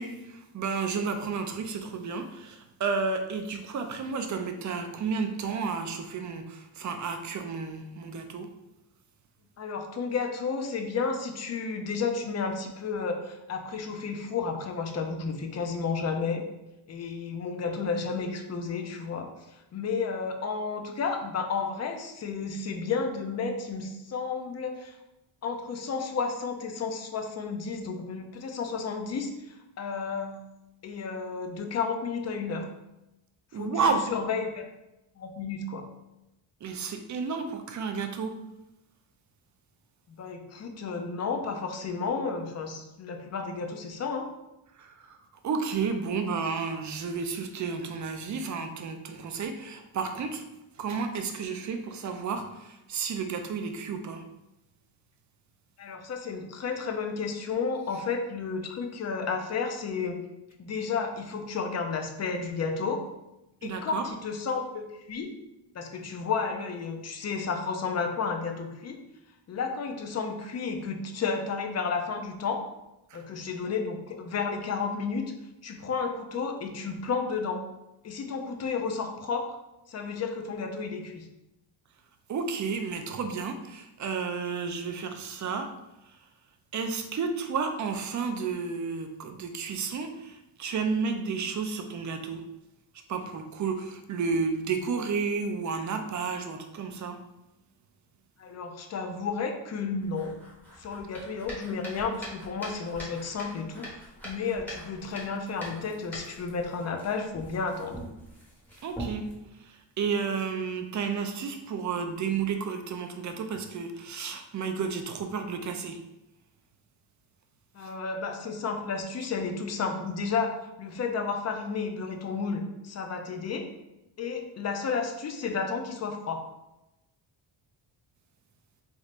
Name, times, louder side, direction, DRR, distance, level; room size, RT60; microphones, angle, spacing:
voice 1, 0.0-8.5 33.5-34.1 36.6-38.3 44.8-45.2 45.4-50.4 50.8-54.2 63.6-64.0 73.1-73.2 82.3-85.7 86.7-92.4 93.1-97.2 108.8-109.3 109.6-116.0, right 5 dB, 45° right, 6 dB, 0.4 m, -32 dB
voice 2, 9.6-16.4 16.9-25.0 25.4-29.3 29.8-30.4 30.8-32.7 33.5-34.7 35.2-35.9 40.2-44.3 55.8-60.2 60.6-63.0 63.6-65.3 65.7-69.0 69.5-72.7 73.1-75.3 75.6-77.6 78.0-79.6 79.9-81.3 98.4-100.4 100.8-104.0 104.2-108.0 117.7-123.7 124.2-126.4, left 5 dB, 35° left, 5 dB, 0.4 m, -32 dB
sound 1, 100.0-109.3, equal, 5° left, 1.0 m, -43 dB
4.1 x 3.6 x 2.4 m, 0.93 s
wide cardioid pair, 150°, 45 cm